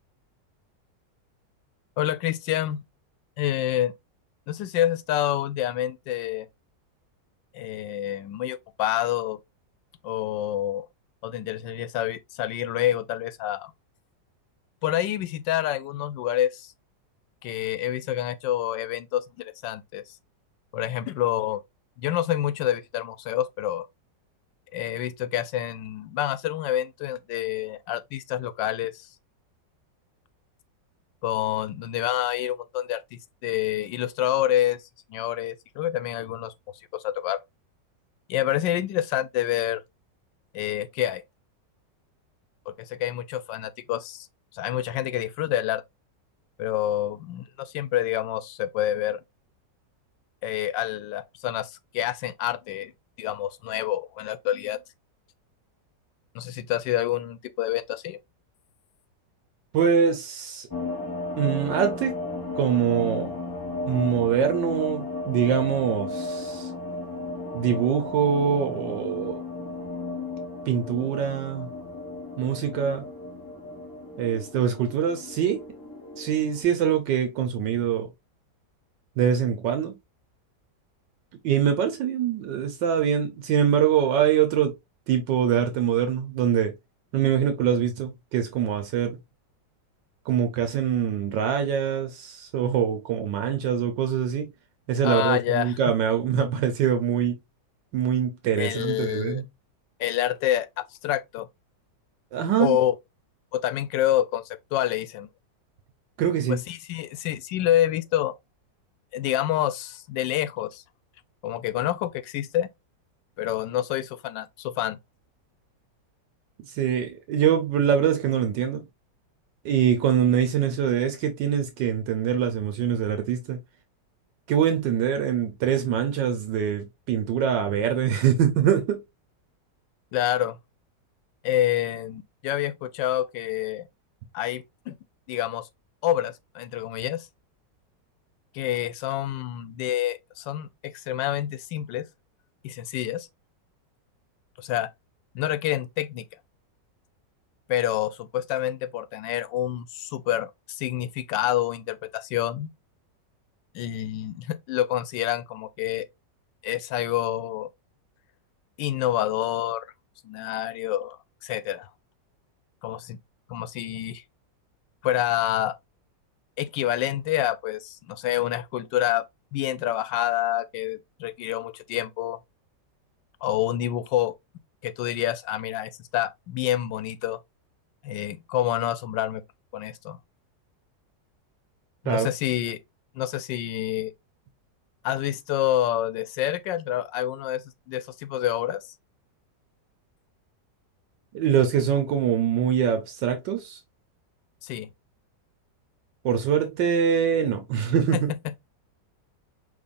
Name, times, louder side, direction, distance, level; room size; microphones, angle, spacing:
voice 1, 2.0-2.8 3.4-3.9 4.5-6.5 7.5-9.4 10.0-10.9 11.2-13.7 14.8-16.7 17.4-20.2 20.7-21.6 22.0-23.9 24.7-29.1 31.2-34.8 35.1-36.5 36.9-37.4 38.3-39.8 40.5-41.2 42.7-44.3 44.5-45.8 46.6-49.2 50.4-52.9 53.2-54.8 56.3-58.2 95.0-95.9 98.6-99.4 100.0-101.5 102.6-103.0 103.5-105.3 106.5-108.3 109.1-110.8 111.4-112.7 113.4-115.0 130.1-130.6 131.4-133.9 134.3-135.0 135.3-135.7 136.0-137.3 138.5-142.1 142.6-143.3 144.6-144.9 145.3-146.2 147.7-152.7 153.7-156.1 156.6-157.7 158.8-159.9 160.2-161.9 162.8-163.2 163.5-164.2 165.0-165.8 166.6-169.2 169.5-172.4 173.4-174.3 174.8-177.4 178.0-179.4 179.7-180.2 182.0-182.8 183.1-184.1 185.0-188.8 194.6-194.9 198.1-198.5, left 12 dB, 80° left, 1.3 m, -27 dB
voice 2, 59.7-60.7 61.4-62.2 62.6-63.4 63.9-66.7 67.5-69.4 70.7-71.7 72.4-73.0 74.2-75.6 76.2-78.1 79.2-79.9 81.4-84.7 85.1-86.7 87.1-89.2 90.3-94.5 94.9-97.4 97.9-99.4 102.3-102.8 106.2-106.6 116.7-118.8 119.6-123.6 124.5-129.0 182.0-182.3 191.3-193.8 196.2-198.3, right 8 dB, 80° right, 1.5 m, -24 dB
sound 1, 60.7-76.6, left 2 dB, 10° left, 1.3 m, -34 dB
5.3 x 3.4 x 2.5 m
omnidirectional pair, 1.9 m